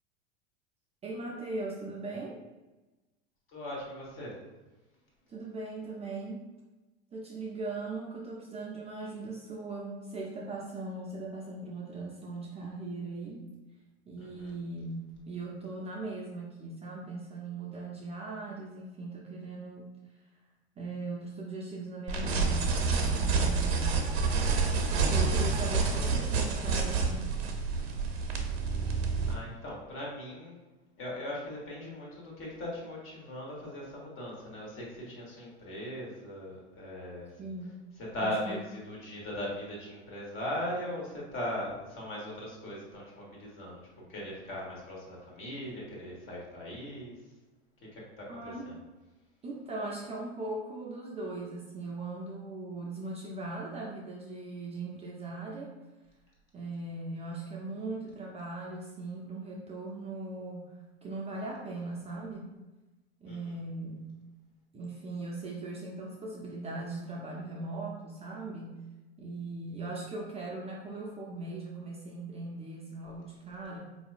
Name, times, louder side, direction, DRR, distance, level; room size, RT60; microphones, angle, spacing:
voice 1, 1.0-2.4 5.3-6.4 7.1-13.5 14.1-19.9 20.8-22.8 23.1-24.3 25.1-27.3 37.4-37.7 38.2-38.6 48.3-48.7 49.4-55.8 56.5-60.7 61.0-62.5 63.2-64.1 64.7-68.8 69.2-73.8, right 2 dB, 20° right, -4 dB, 0.5 m, -39 dB
voice 2, 3.5-4.3 14.2-14.5 29.3-30.6 31.0-37.3 38.0-43.8 44.1-47.1 47.8-48.7 63.3-63.5, left 1 dB, 40° left, -3 dB, 1.5 m, -39 dB
sound 1, 22.1-29.3, right 4 dB, 80° right, 0.7 m, -28 dB
4.2 x 2.7 x 2.4 m, 1.1 s
hypercardioid pair, 105°, 32 cm